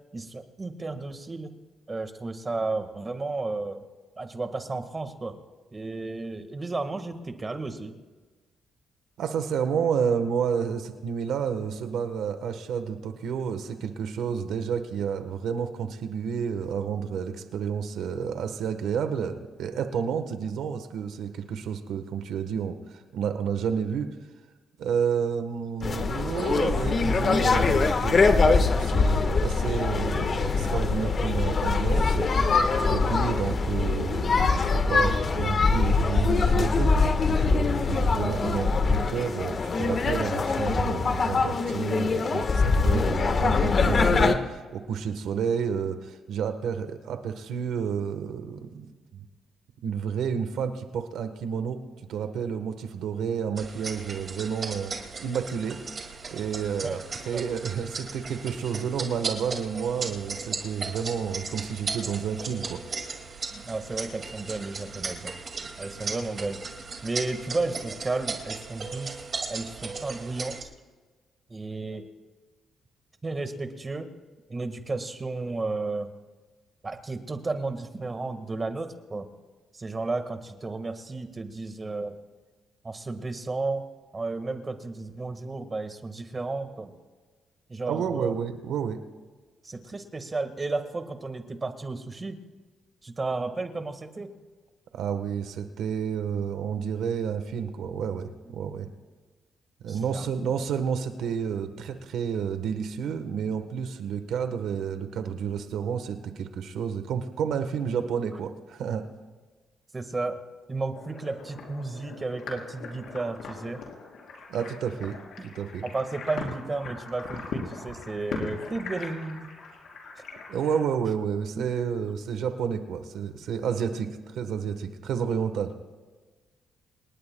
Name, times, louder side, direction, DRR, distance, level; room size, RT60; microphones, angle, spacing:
voice 1, 0.1-1.5 1.9-3.8 4.2-5.4 5.7-7.9 56.8-57.0 57.3-57.4 63.5-65.4 65.8-66.6 67.0-70.7 71.5-72.1 73.2-74.1 74.5-76.1 76.8-79.3 79.7-82.1 82.8-83.9 84.1-86.9 87.7-88.3 89.6-92.4 93.0-94.3 98.5-98.6 99.9-100.3 109.9-110.4 110.7-113.8 115.8-119.5 121.6-121.7, right 3 dB, 25° right, 8 dB, 1.6 m, -33 dB
voice 2, 9.2-24.1 24.8-36.9 37.2-49.2 49.8-51.8 52.1-57.0 57.3-62.8 87.8-89.0 94.9-98.9 99.8-109.0 114.5-115.2 115.4-115.8 120.5-125.7, right 7 dB, 75° right, 8 dB, 1.2 m, -30 dB
sound 1, 25.8-44.3, left 4 dB, 45° left, 1.3 m, -23 dB
sound 2, 53.6-70.6, right 4 dB, 40° right, 2.2 m, -37 dB
sound 3, 110.9-120.8, left 4 dB, 70° left, 4.0 m, -40 dB
28.0 x 19.0 x 2.3 m, 1.4 s
cardioid pair, 90°, 0 cm